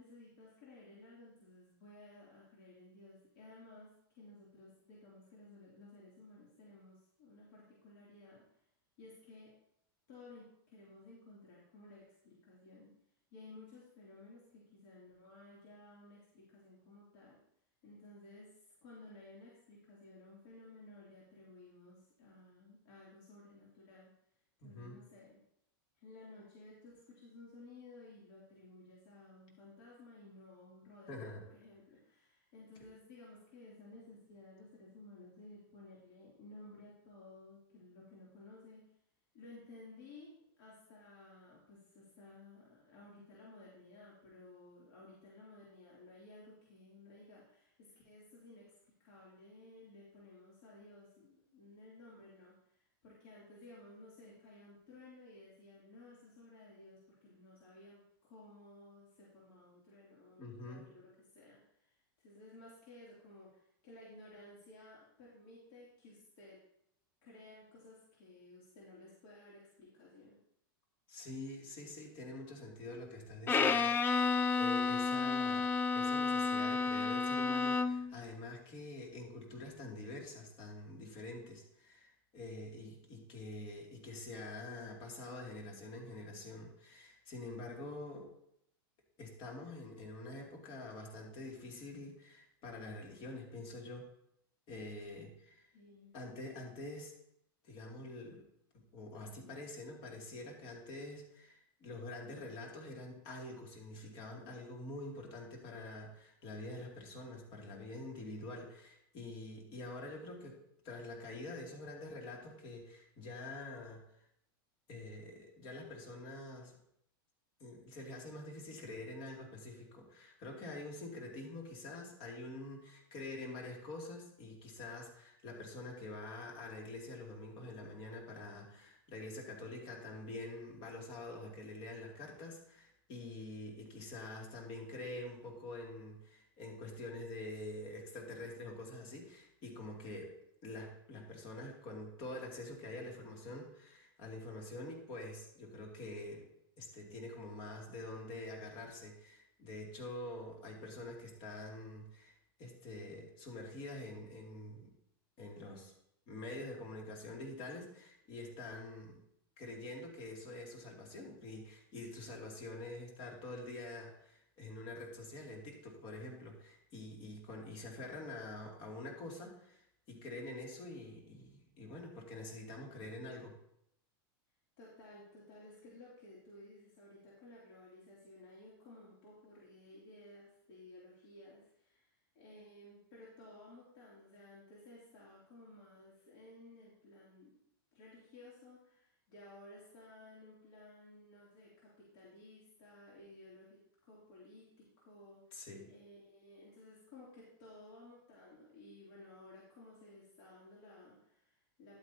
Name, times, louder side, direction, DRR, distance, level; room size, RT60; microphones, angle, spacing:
voice 1, 0.0-8.4 9.0-9.6 10.1-12.9 13.3-17.4 17.8-18.5 18.8-24.1 24.6-25.4 26.0-38.8 39.3-66.6 67.2-70.4 95.7-96.1 174.8-187.6 187.9-195.5 195.9-202.0, left 2 dB, 65° left, -6 dB, 2.8 m, -56 dB
voice 2, 24.6-25.0 31.1-31.4 60.4-60.9 71.1-75.7 75.9-88.3 89.2-94.1 94.7-95.7 96.1-97.1 97.6-98.4 98.7-110.6 110.8-114.0 114.9-116.7 117.6-140.3 140.6-146.4 146.8-154.9 155.4-155.9 156.3-159.2 159.6-169.8 170.1-173.5 195.5-195.9, left 2 dB, 45° left, 0 dB, 2.5 m, -46 dB
Bowed string instrument, 73.5-78.1, left 4 dB, 15° left, 0.4 m, -31 dB
11.0 x 8.4 x 2.8 m, 0.74 s
supercardioid pair, 135°, 12 cm